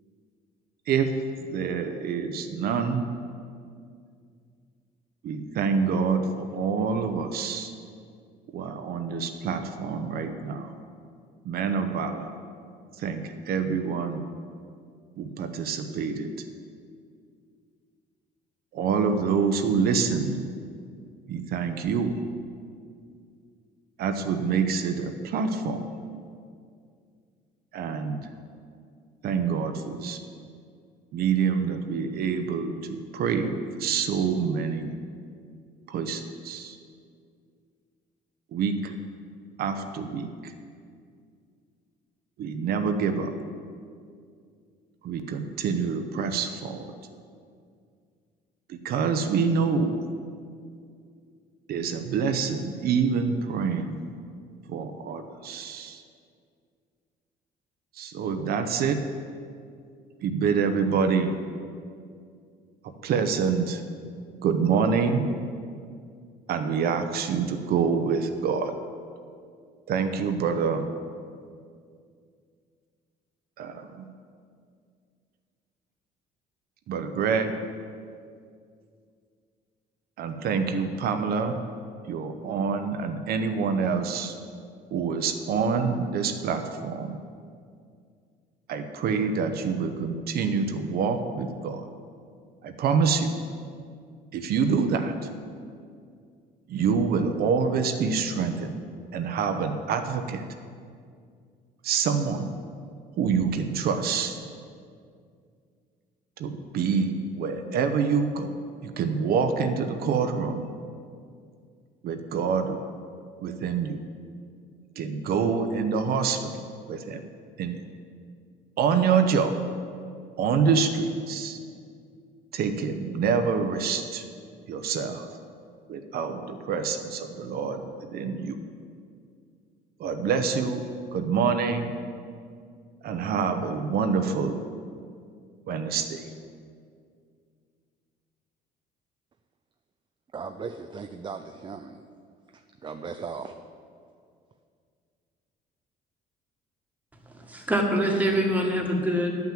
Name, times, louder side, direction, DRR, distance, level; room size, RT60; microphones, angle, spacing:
voice 1, 1.5-3.1 5.2-7.7 8.5-10.7 11.4-12.3 13.0-14.2 15.2-16.3 18.7-20.4 21.3-22.1 24.0-25.9 27.7-28.3 29.2-30.2 31.1-34.9 35.9-36.8 38.5-38.9 39.6-40.5 42.4-43.3 45.0-46.8 48.7-50.0 51.7-53.9 54.7-56.0 58.0-59.0 60.2-61.3 63.0-63.8 64.4-65.2 66.5-68.7 69.9-70.8 73.6-74.1 76.9-77.5 80.2-81.6 82.1-84.4 84.9-87.2 88.7-91.9 92.6-93.3 94.3-95.1 96.7-98.8 99.1-100.4 101.8-102.5 103.2-104.4 106.4-108.5 108.8-110.7 112.0-112.8 113.4-114.0 115.0-116.6 116.9-117.2 117.6-117.7 118.8-119.6 120.4-121.6 122.5-124.2 124.7-125.2 125.9-128.6 130.0-130.8 131.1-131.9 133.0-134.6 135.7-136.2, right 5 dB, 65° right, 6 dB, 0.8 m, -26 dB
voice 2, 140.3-142.0 142.5-143.5, right 5 dB, 30° right, 8 dB, 0.5 m, -37 dB
voice 3, 147.3-149.3, equal, 10° right, 0 dB, 1.6 m, -24 dB
10.5 x 5.9 x 7.6 m, 2.2 s
cardioid pair, 110°, 17 cm